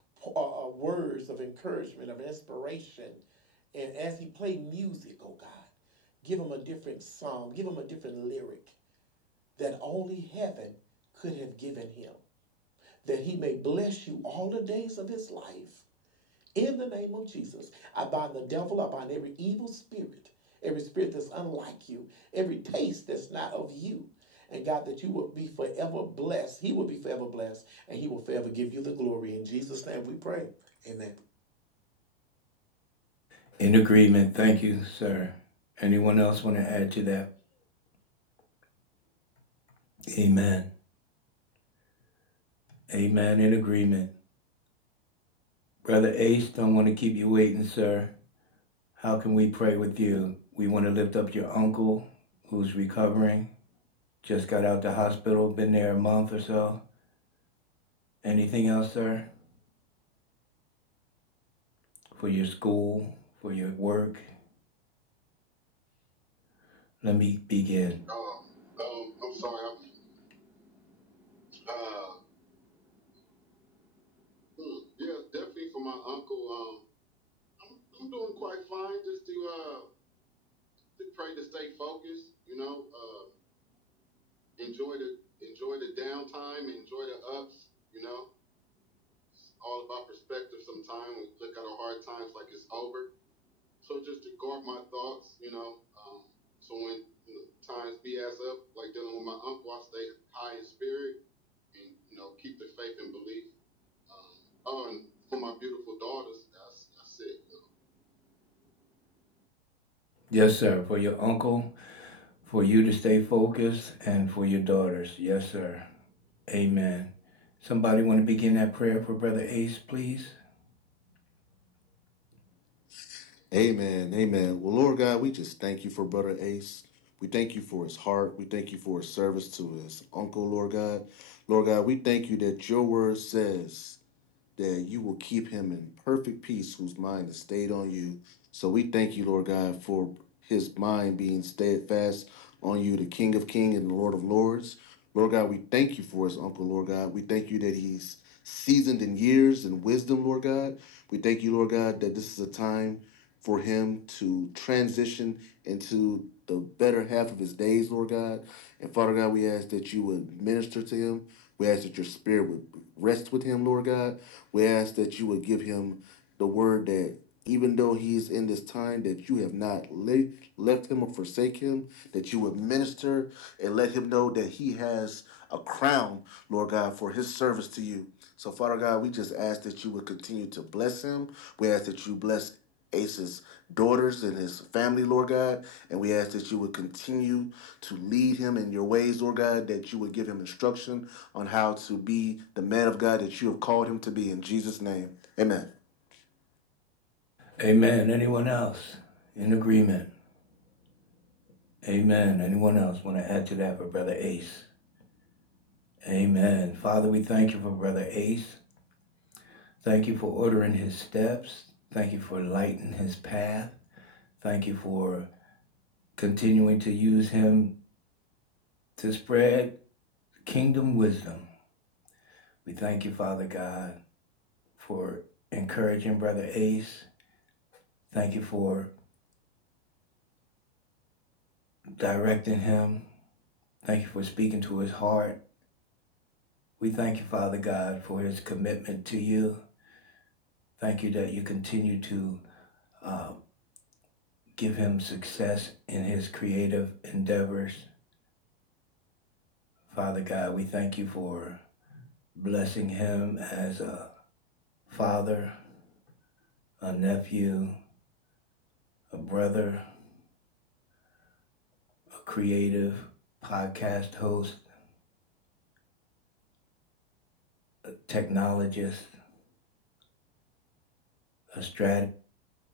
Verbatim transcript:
uh, words of encouragement, of inspiration. And as he played music, oh God, give him a different song, give him a different lyric that only heaven could have given him, that he may bless you all the days of his life. In the name of Jesus, I bind the devil, I bind every evil spirit, every spirit that's unlike you, every taste that's not of you. And God, that you will be forever blessed. He will be forever blessed, and he will forever give you the glory. In Jesus' name we pray. Amen. In agreement. Thank you, sir. Anyone else want to add to that? Amen. Amen. In agreement. Brother Ace, don't want to keep you waiting, sir. How can we pray with you? We want to lift up your uncle who's recovering. Just got out the hospital, been there a month or so. Anything else, sir? For your school, for your work? Let me begin. Uh, um, I'm sorry. I'm, uh, yeah, definitely for my uncle. Um, I'm, I'm doing quite fine. Just to uh, to try to stay focused. You know, uh, enjoy the enjoy the downtime, enjoy the ups. You know, it's all about perspective. Sometimes we look at our hard times like it's over. So just to guard my thoughts. You know. Um, So when you know, times B S up, like dealing with my uncle, I stay high in spirit and, you know, keep the faith and belief. Um, oh, and for my beautiful daughters, that's, that's it. You know. Yes, sir. For your uncle, for you to stay focused, and for your daughters. Yes, sir. Amen. Somebody want to begin that prayer for Brother Ace, please? Amen. Amen. Well, Lord God, we just thank you for Brother Ace. We thank you for his heart. We thank you for his service to his uncle, Lord God. Lord God, we thank you that your word says that you will keep him in perfect peace whose mind is stayed on you. So we thank you, Lord God, for his mind being steadfast on you, the King of Kings and the Lord of Lords. Lord God, we thank you for his uncle, Lord God. We thank you that he's seasoned in years and wisdom, Lord God. We thank you, Lord God, that this is a time for him to transition into the better half of his days, Lord God. And Father God, we ask that you would minister to him. We ask that your spirit would rest with him, Lord God. We ask that you would give him the word that even though he's in this time, that you have not le- left him or forsake him, that you would minister and let him know that he has a crown, Lord God, for his service to you. So Father God, we just ask that you would continue to bless him. We ask that you bless Ace's daughters and his family, Lord God, and we ask that you would continue to lead him in your ways, Lord God, that you would give him instruction on how to be the man of God that you have called him to be. In Jesus' name, amen. Amen. Anyone else in agreement? Amen. Anyone else want to add to that for Brother Ace? Amen. Father, we thank you for Brother Ace. Thank you for ordering his steps. Thank you for lighting his path. Thank you for continuing to use him to spread kingdom wisdom. We thank you, Father God, for encouraging Brother Ace. Thank you for directing him. Thank you for speaking to his heart. We thank you, Father God, for his commitment to you. Thank you that you continue to uh, give him success in his creative endeavors. Father God, we thank you for blessing him as a father, a nephew, a brother, a creative podcast host, a technologist, a strat-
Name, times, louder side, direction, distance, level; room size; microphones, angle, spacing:
voice 1, 0.2-3.2 3.7-5.7 6.2-8.6 9.6-10.7 11.1-12.1 12.8-15.8 16.5-20.1 20.6-24.0 24.3-30.5 30.8-31.1, right 2 dB, 85° right, 1.2 m, -35 dB
voice 2, 33.6-35.3 35.8-37.2 40.1-40.6 42.9-44.1 45.8-48.1 49.0-52.1 52.5-53.5 54.2-56.8 58.2-59.3 62.2-63.1 63.4-64.3 67.0-68.0 110.3-115.9 116.5-117.1 117.6-120.3 197.6-199.0 199.4-200.0 201.8-204.6 206.0-208.6 209.5-211.6 211.9-213.7 214.4-215.2 216.2-217.7 219.0-219.7 220.5-221.4 222.7-223.9 224.8-225.2 225.5-227.0 228.1-228.9 231.8-233.1 233.8-235.3 236.8-239.6 240.8-242.4 243.0-243.4 244.6-247.9 249.9-251.6 251.9-252.0 252.4-254.1 254.9-255.6 256.8-257.7 259.1-260.0 262.1-263.1 263.4-264.5 268.1-269.1 271.5-272.1, left 2 dB, 85° left, 0.9 m, -26 dB
voice 3, 67.8-76.8 77.6-79.9 81.0-83.3 84.6-85.1 85.4-87.7 87.9-88.3 89.3-93.0 93.8-96.3 96.6-101.1 101.7-103.5 104.1-107.6, right 1 dB, 5° right, 0.9 m, -41 dB
voice 4, 122.9-126.8 127.2-133.9 134.6-138.2 138.5-140.1 140.5-148.1 148.5-153.0 153.4-155.3 155.6-156.2 156.5-161.2 161.6-162.6 163.0-167.2 167.5-170.3 170.6-178.0 178.4-182.5 182.9-195.1 195.4-195.7, left 8 dB, 50° left, 0.6 m, -28 dB
5.9 x 2.3 x 2.2 m
figure-of-eight pair, 95°, 32 cm